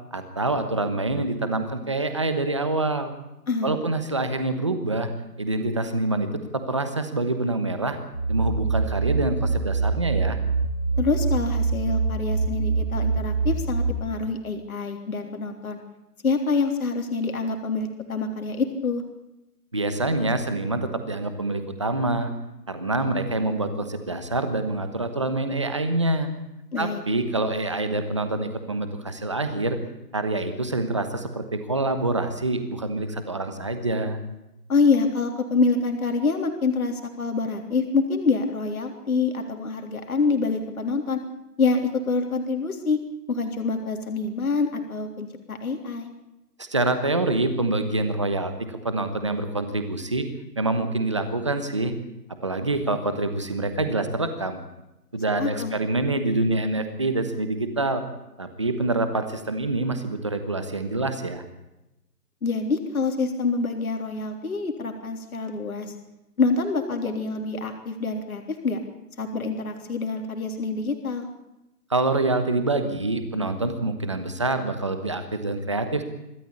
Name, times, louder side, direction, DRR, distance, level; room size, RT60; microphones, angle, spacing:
voice 1, 0.1-3.1 3.6-5.1 5.4-6.3 6.7-8.0 8.3-10.4 19.7-22.3 22.7-26.3 26.8-29.8 30.1-34.2 46.6-50.3 50.6-51.9 52.4-54.6 55.1-58.0 58.4-61.4 71.9-76.0, right 2 dB, 20° right, 9 dB, 1.1 m, -26 dB
voice 2, 3.5-3.8 11.0-15.8 16.2-19.0 26.7-27.0 34.7-41.2 41.6-43.0 43.3-46.1 55.4-55.8 62.4-65.9 66.4-68.8 69.2-71.3, left 4 dB, 60° left, 4 dB, 3.6 m, -26 dB
sound 1, 8.1-13.9, right 4 dB, 25° left, 0.8 m, -25 dB
26.0 x 13.5 x 8.6 m, 0.93 s
hypercardioid pair, 180°, 48 cm